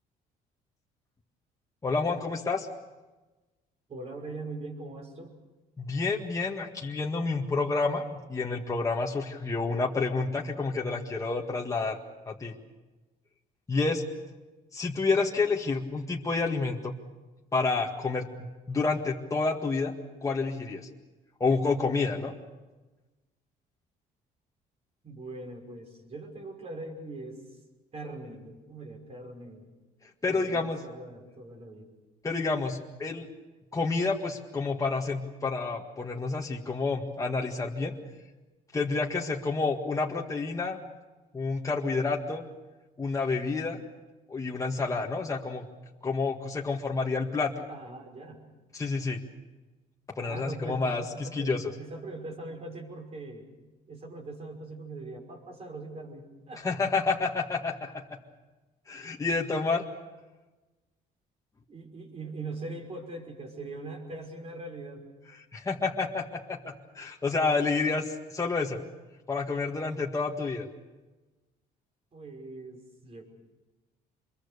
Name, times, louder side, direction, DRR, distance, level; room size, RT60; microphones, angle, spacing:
voice 1, 1.8-2.7 5.8-12.0 12.3-12.5 13.7-14.0 14.7-17.0 17.5-19.9 20.2-20.9 21.4-22.3 30.0-30.8 32.2-33.3 33.7-37.9 38.7-40.8 41.3-42.4 43.0-43.8 44.3-45.6 46.0-47.5 48.7-49.2 50.2-51.7 56.6-58.0 58.9-59.9 65.5-68.8 69.3-70.7, left 4 dB, 20° left, 0 dB, 1.8 m, -29 dB
voice 2, 3.9-5.4 25.0-27.6 27.9-29.7 30.3-31.9 47.7-48.4 50.2-53.4 53.9-56.8 61.7-65.0 72.1-73.3, right 2 dB, 35° right, 3 dB, 5.7 m, -41 dB
26.0 x 22.5 x 6.8 m, 1.2 s
cardioid pair, 110°, 17 cm